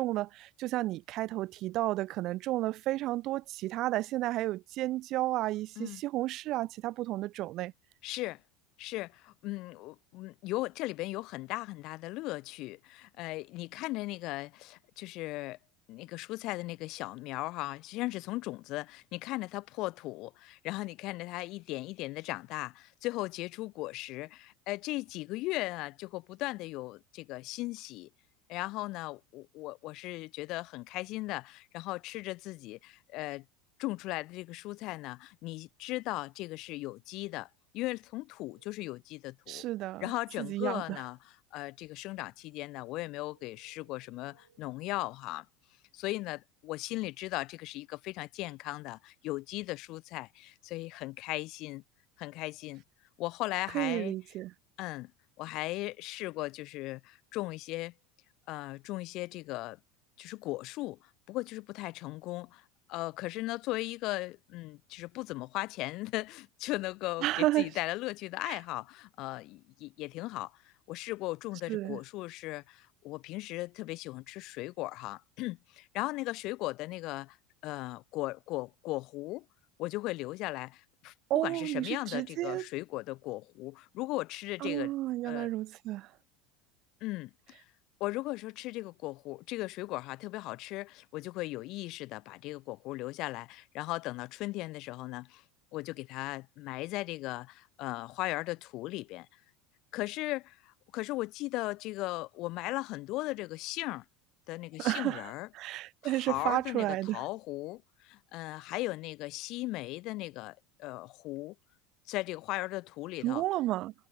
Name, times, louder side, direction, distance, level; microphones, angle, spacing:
voice 1, 0.0-7.7 39.5-40.1 40.4-41.0 53.7-54.5 67.2-67.7 68.5-68.6 71.7-72.0 81.3-82.6 84.6-86.1 104.8-105.3 105.5-107.2 113.2-113.9, right 16 dB, 45° right, 0.7 m, -32 dB
voice 2, 8.0-8.4 8.8-15.6 15.9-28.1 28.5-33.4 33.8-37.5 37.7-39.6 40.0-45.5 45.9-51.8 52.2-52.8 53.2-54.1 54.8-55.1 55.4-57.9 58.5-59.8 60.2-61.0 61.3-62.6 62.9-77.4 77.6-79.4 79.8-81.1 81.4-84.9 85.2-85.5 87.0-87.6 88.0-95.4 95.7-99.3 99.9-104.0 104.5-105.5 106.0-111.5 112.1-113.4, left 19 dB, 50° left, 2.5 m, -37 dB
Clean phone tones, 38.4-38.7 42.7-44.7, right 7 dB, 75° right, 8.0 m, -66 dB
figure-of-eight pair, 75°, 0 cm